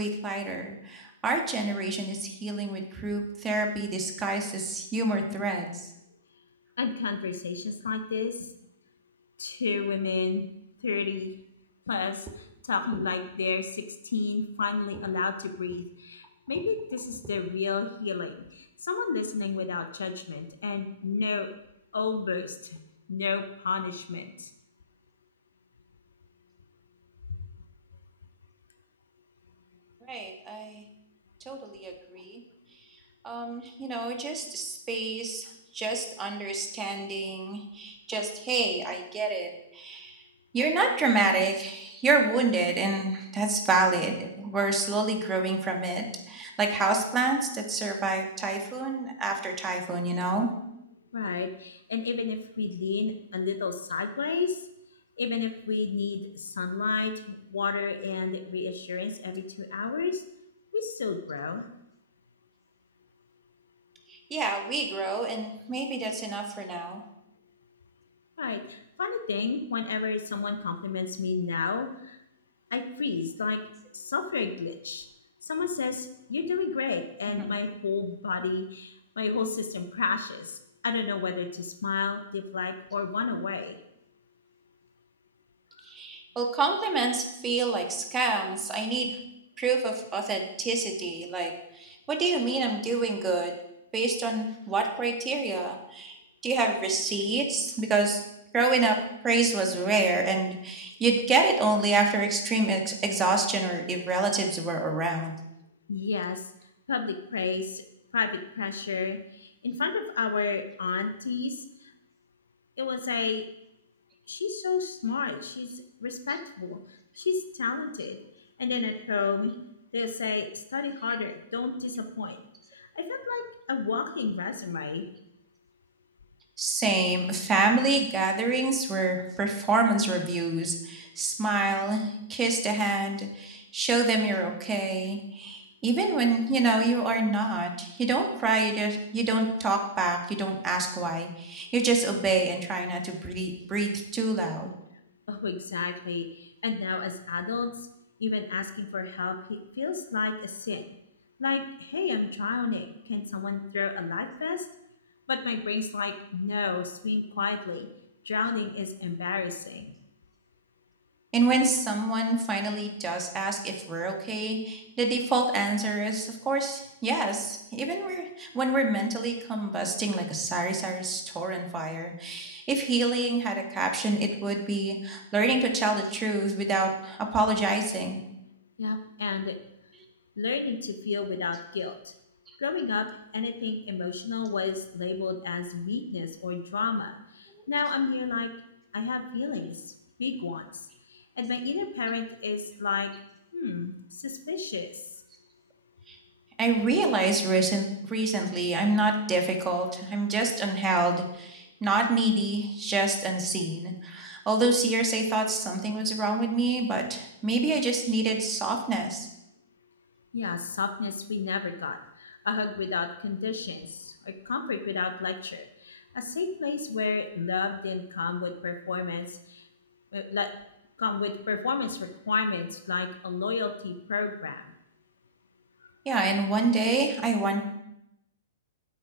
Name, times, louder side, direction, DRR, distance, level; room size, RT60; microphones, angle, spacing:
voice 1, 0.0-5.9 30.1-30.8 31.5-32.4 33.2-35.5 35.7-40.1 40.5-50.5 64.1-67.0 77.4-77.5 85.9-89.1 89.6-93.5 93.9-98.2 98.5-99.0 99.2-105.3 126.6-144.8 161.3-178.2 187.5-187.6 196.1-196.2 196.6-209.3 226.1-227.6, right 3 dB, 20° right, 2 dB, 2.0 m, -27 dB
voice 2, 6.8-8.3 9.4-10.5 10.8-11.3 11.9-13.8 14.1-21.5 21.9-22.8 23.1-24.5 27.3-27.4 51.1-54.6 55.2-60.2 60.7-61.7 68.4-72.2 72.7-73.6 73.9-75.0 75.4-80.6 80.8-83.8 105.9-106.4 106.9-107.8 108.1-111.6 112.8-113.4 114.3-115.7 116.0-116.8 117.2-118.2 118.6-119.5 119.9-122.4 122.7-123.4 123.7-125.1 145.3-147.7 148.2-150.9 151.4-154.7 155.3-157.9 158.2-159.9 178.8-179.5 180.4-181.9 182.6-183.1 183.3-188.5 188.9-189.8 190.2-190.7 191.1-193.1 193.5-193.9 194.2-194.9 210.3-219.6 220.1-220.5 221.0-224.6, left 5 dB, 80° left, 10 dB, 0.9 m, -31 dB
8.5 x 7.8 x 5.1 m, 0.80 s
hypercardioid pair, 115°, 0 cm